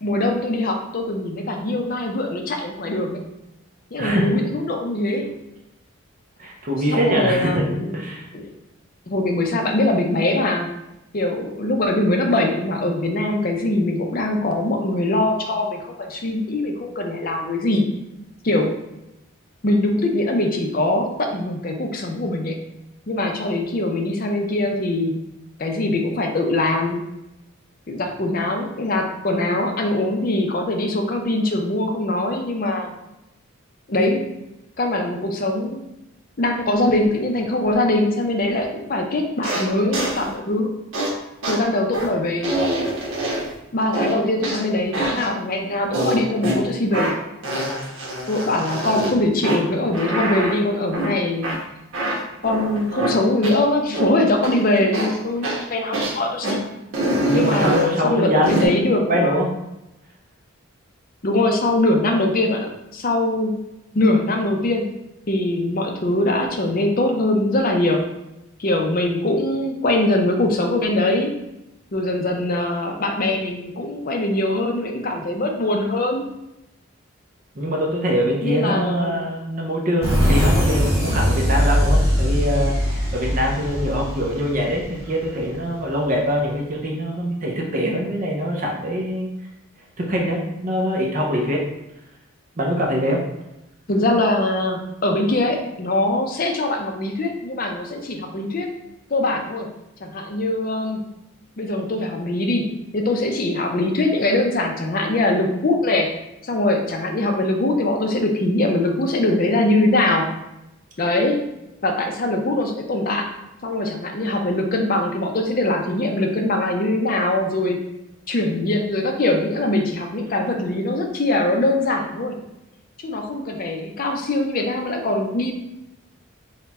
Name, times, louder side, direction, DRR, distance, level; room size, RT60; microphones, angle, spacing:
voice 1, 0.0-3.2 3.9-5.3 6.9-7.9 8.3-8.5 9.1-10.7 11.1-17.9 18.4-18.7 19.6-22.6 23.1-25.1 25.6-27.0 27.9-32.9 33.9-34.2 34.8-35.8 36.4-40.7 41.5-42.6 43.7-47.1 48.3-51.5 52.4-56.6 57.3-59.4 61.2-63.6 63.9-64.9 65.3-68.1 68.6-71.3 71.9-76.2 78.4-79.2 93.9-98.7 99.1-99.7 100.0-101.0 101.6-102.6 102.9-106.1 106.4-110.2 111.0-111.4 111.8-113.3 113.6-117.8 118.3-122.4 123.0-125.5, left 1 dB, 40° left, 3 dB, 0.5 m, -22 dB
voice 2, 4.0-4.3 6.4-7.6 7.9-8.2 57.2-58.8 59.1-59.5 77.6-89.3 90.0-91.7 92.6-93.2, equal, 40° right, -1 dB, 0.6 m, -23 dB
sound 1, 39.4-39.6 39.9-40.2 40.9-41.1 41.4-41.6 41.9-42.1 42.4-43.5 43.9-44.6 44.9-45.3 45.9-46.6 46.9-47.2 47.4-49.1 49.4-49.6 49.9-50.5 50.9-51.1 51.4-51.6 51.9-53.1 53.4-53.6 53.9-54.1 54.4-54.6 54.9-55.2 55.4-55.6 55.9-56.2 56.4-56.6 56.9-57.9 58.4-58.7, right 1 dB, 70° right, 1.0 m, -24 dB
sound 2, 80.0-85.5, equal, 15° right, 1.2 m, -21 dB
4.4 x 2.2 x 4.1 m, 0.91 s
head